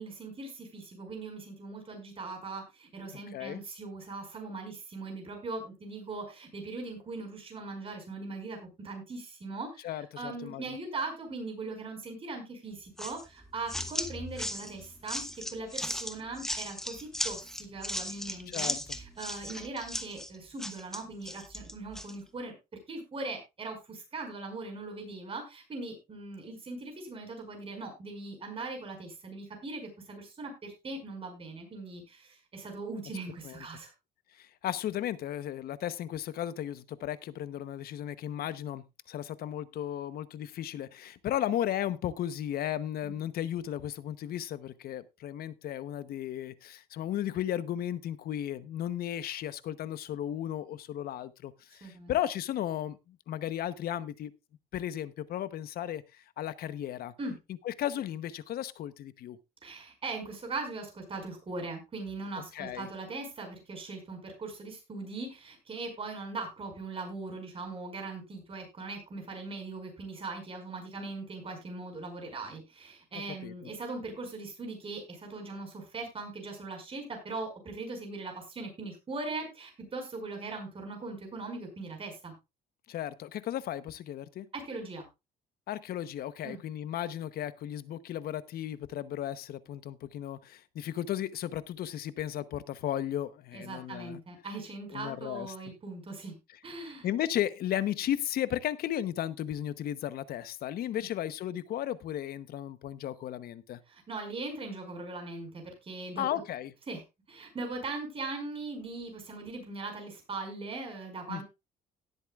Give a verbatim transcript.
Il sentirsi fisico, quindi io mi sentivo molto agitata, ero sempre Okay. ansiosa, stavo malissimo e mi proprio ti dico, nei periodi in cui non riuscivo a mangiare, sono dimagrita co tantissimo, Certo, certo, uhm, mi ha immagino. aiutato quindi quello che era un sentire anche fisico, a comprendere con la testa che quella persona era così tossica probabilmente, Certo. uhm, in maniera anche, uhm, subdola, no, quindi razio con il cuore perché il cuore era offuscato dall'amore e non lo vedeva, quindi, mhmm, il sentire fisico mi ha aiutato poi a dire: "No, devi andare con la testa, devi capire che questa persona per te non va bene." Quindi è stato utile in questo Assolutamente. caso. Assolutamente, ehm, se la testa in questo caso t'ha aiutato parecchio a prendere una decisione che immagino sarà stata molto molto difficile. Però l'amore è un po' così, eh, mhmm, non ti aiuta da questo punto di vista perché probabilmente è una di insomma, uno di quegli argomenti in cui non ne esci ascoltando solo uno o solo l'altro. Però Assolutamente. ci sono magari altri ambiti, per esempio provo a pensare alla carriera. Mh. In quel caso lì invece cosa ascolti di più? Eh, in questo caso io ho ascoltato il cuore, quindi non ho Okay. ascoltato la testa perché ho scelto un percorso di studi che poi non dà proprio un lavoro, diciamo, garantito, ecco, non è come fare il medico che quindi sai che automaticamente in qualche modo lavorerai. Ho Ehm, è capito. stato un percorso di studi che è stato diciamo sofferto anche già solo la scelta, però ho preferito seguire la passione, quindi il cuore, piuttosto quello che era un tornaconto economico e quindi la testa. Certo. Che cosa fai, posso chiederti? Archeologia. Archeologia, okay, Mh. quindi immagino che, ecco, gli sbocchi lavorativi potrebbero essere appunto un pochino difficoltosi, soprattutto se si pensa al portafoglio e non Esattamente, hai e non al centrato resto. il punto, sì. E invece le amicizie perché anche lì ogni tanto bisogna utilizzar la testa. Lì invece vai solo di cuore oppure entra un po' in gioco la mente? No, lì entra in gioco proprio la mente, perché Ah, dopo okay. sì, dopo tanti anni di, possiamo dire, pugnalata alle spalle, uhm, da quan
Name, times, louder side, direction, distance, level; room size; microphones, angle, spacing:
voice 1, 0.0-9.9 10.2-22.5 22.9-33.9 43.0-43.2 51.8-52.2 57.2-57.3 59.6-82.3 84.5-85.0 86.4-86.6 93.5-96.4 96.6-97.1 100.9-101.1 103.9-106.4 106.9-107.0 107.3-111.4, right 3 dB, 35° right, 5.3 m, -40 dB
voice 2, 3.3-3.6 9.8-10.8 18.5-18.8 33.4-33.6 34.3-54.3 54.7-57.1 57.6-59.4 62.5-62.9 73.4-73.5 82.9-84.5 85.7-94.2 94.9-95.6 97.0-103.8 106.2-106.7 111.3-111.4, left 11 dB, 65° left, 0.9 m, -35 dB
sound 1, 13.0-22.1, left 1 dB, 5° left, 1.1 m, -37 dB
17.5 x 8.2 x 2.4 m
cardioid pair, 110°, 17 cm